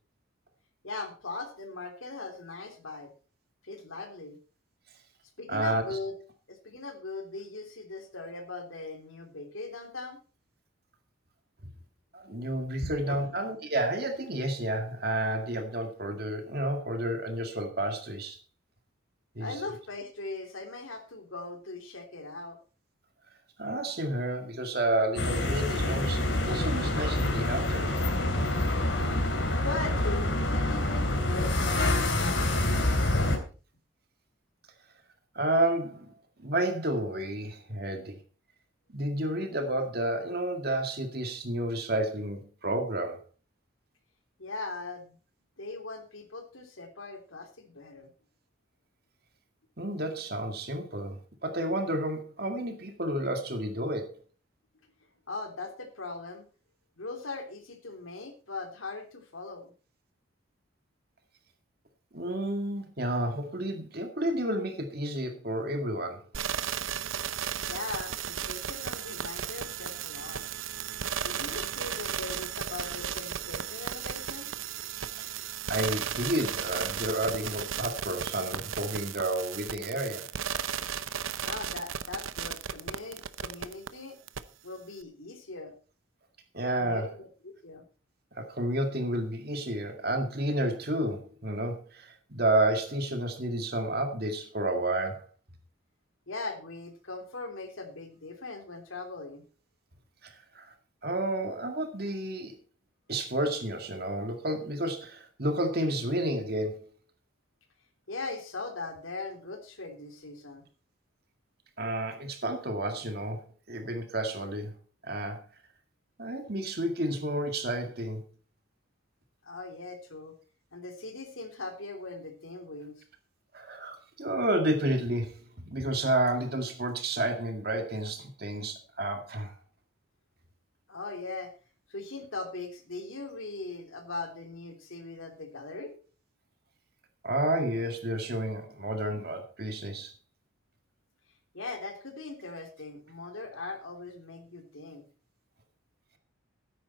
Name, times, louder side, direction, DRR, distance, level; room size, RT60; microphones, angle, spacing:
voice 1, 0.8-3.1 3.6-4.4 5.4-6.1 6.5-10.2 12.8-13.3 19.4-22.6 29.6-33.5 44.4-45.2 45.6-48.1 55.3-56.5 57.0-59.7 67.7-70.4 71.2-74.5 81.4-84.2 84.6-85.7 86.8-87.8 96.3-99.4 108.1-110.6 119.4-120.3 120.7-123.0 130.9-131.5 131.9-135.9 141.5-145.0, left 3 dB, 90° left, 4 dB, 3.2 m, -40 dB
voice 2, 5.5-6.0 12.1-18.4 19.4-19.6 23.6-28.1 35.3-36.1 36.4-38.2 38.9-43.2 49.8-54.2 62.1-66.2 75.2-80.3 86.5-87.1 88.3-95.3 100.2-100.7 101.0-102.6 103.1-106.9 111.8-113.4 113.7-114.7 115.0-115.4 116.2-118.2 123.5-125.4 125.6-129.6 137.2-140.1, right 1 dB, 50° right, 5 dB, 1.9 m, -31 dB
Plaza Espana Binaural, 25.2-33.4, left 1 dB, 60° left, 3.1 m, -27 dB
sound 1, 66.3-83.9 84.3-84.4, right 8 dB, 90° right, 0.8 m, -35 dB
14.0 x 10.0 x 4.3 m, 0.36 s
head